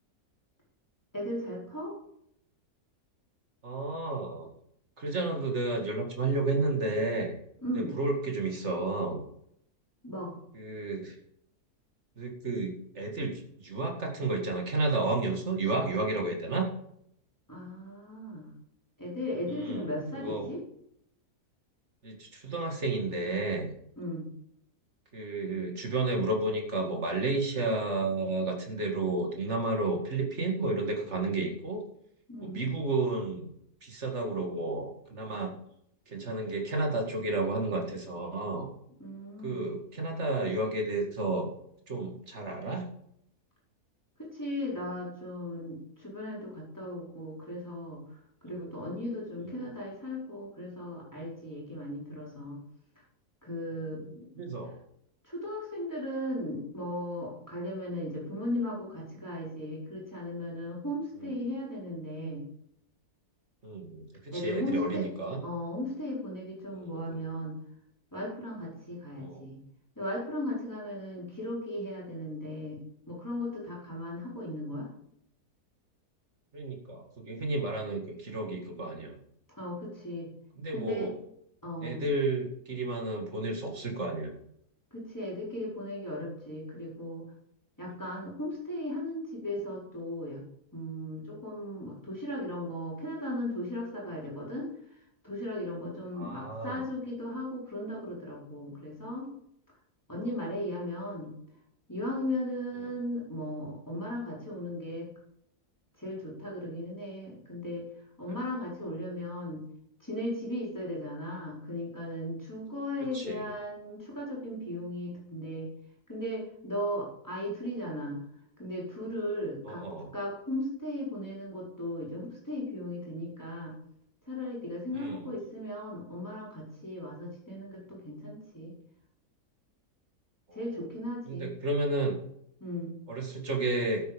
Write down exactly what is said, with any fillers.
애들 잘 커? 아, 그러지 않아도 내가 연락 좀 하려고 했는데, 내가 응. 물어볼 게 좀 있어. 뭐? 그, 그, 그 애들 유학 같은 거 있잖아. 캐나다 어학연수? 유학? 유학이라고 해야 되나? 아, 애들, 애들 지금 음, 몇 그거 살이지? 이제 초등학생인데, 응. 그 주변에 물어보니까 뭐 말레이시아 같은 데로 동남아로 필리핀 뭐 이런 데 가는 게 있고, 뭐 응. 미국은 비싸다고 그러고, 그나마 괜찮은 게 캐나다 쪽이라고 하는 것 같아서, 음. 그 캐나다 유학에 대해서 좀 잘 알아? 그치. 나 좀 주변에도 갔다 오고, 그래서, 그리고 또 언니도 좀 음, 캐나다에 살고, 그래서 알지. 얘기 많이 들어서. 그, 그래서 초등학생들은 뭐, 가려면은 이제 부모님하고 같이 가야지. 그렇지 않으면은 홈스테이 음, 해야 되는데, 음, 그치 애들 애들이 홈스테이, 어리니까. 어, 홈스테이 보내기 좀 음, 뭐하면 와이프랑 같이 어, 가야지. 근데 와이프랑 같이 가면은 기러기 해야 되는데 뭐 그런 것도 다 감안하고 있는 거야? 그러니까 그게 흔히 말하는 그 기러기 그거 아니야. 어, 그치. 근데 근데 뭐 어, 애들끼리만은 보낼 수 없을 거 아니야. 그치. 애들끼리 보내기 어렵지. 그리고 약간 홈스테이 하는 집에서 또 약, 음, 조금 막 도시락 이런 거 캐나다는 도시락 싸가야 되거든. 도시락 이런 거 좀 막 아, 싸주기도 하고 그런다 그러더라고. 그래서 언니 말에 의하면 음, 이왕이면은 뭐 엄마랑 같이 오는 게 제일 좋다 그러기는 해. 근데 엄마랑 같이 오려면 지낼 집이 있어야 되잖아. 그러니까는 주거에 그치. 대한 추가적인 비용이 든대. 근데 너 아이 둘이잖아. 근데 둘을 어, 어, 각각 홈스테이 보내는 것도 이제 홈스테이 비용이 드니까 차라리 네가 생각하고 음. 있으면 엄마랑 같이 와서 지내는 게 또 괜찮지. 제일 어, 좋긴 하지. 근데 그러면은 음. 어렸을 적에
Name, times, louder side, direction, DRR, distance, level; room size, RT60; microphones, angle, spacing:
voice 1, 1.1-1.9 7.6-7.9 10.0-10.3 17.5-18.5 19.0-20.6 24.0-24.3 32.3-32.7 39.0-39.7 44.2-48.2 48.4-52.6 53.4-54.3 55.2-62.4 64.3-65.1 65.4-67.6 68.1-69.6 70.0-74.9 79.5-80.3 80.7-81.1 81.6-82.1 84.9-87.3 87.8-90.4 90.7-94.7 95.2-99.3 100.1-101.3 101.9-105.1 106.0-107.9 108.2-109.6 110.0-115.7 116.1-118.2 118.6-119.8 120.1-123.7 124.3-128.7 130.5-131.5 132.6-133.0, left 1 dB, 10° left, -5 dB, 4.6 m, -36 dB
voice 2, 3.6-4.5 5.0-7.4 7.7-9.3 10.5-11.2 12.2-16.7 19.5-20.5 22.0-23.7 25.1-31.8 32.4-33.5 33.8-35.6 36.1-38.7 39.4-41.5 41.9-42.8 48.5-48.8 49.4-49.6 53.9-54.8 63.6-65.4 66.7-67.2 69.2-69.5 76.5-79.2 80.6-81.1 81.8-84.4 96.1-96.8 108.8-108.9 113.1-113.5 119.7-120.1 124.9-125.2 130.5-130.6 131.3-132.1 133.1-134.0, right 2 dB, 45° right, 2 dB, 2.5 m, -32 dB
12.5 x 8.6 x 5.2 m, 0.72 s
omnidirectional pair, 1.7 m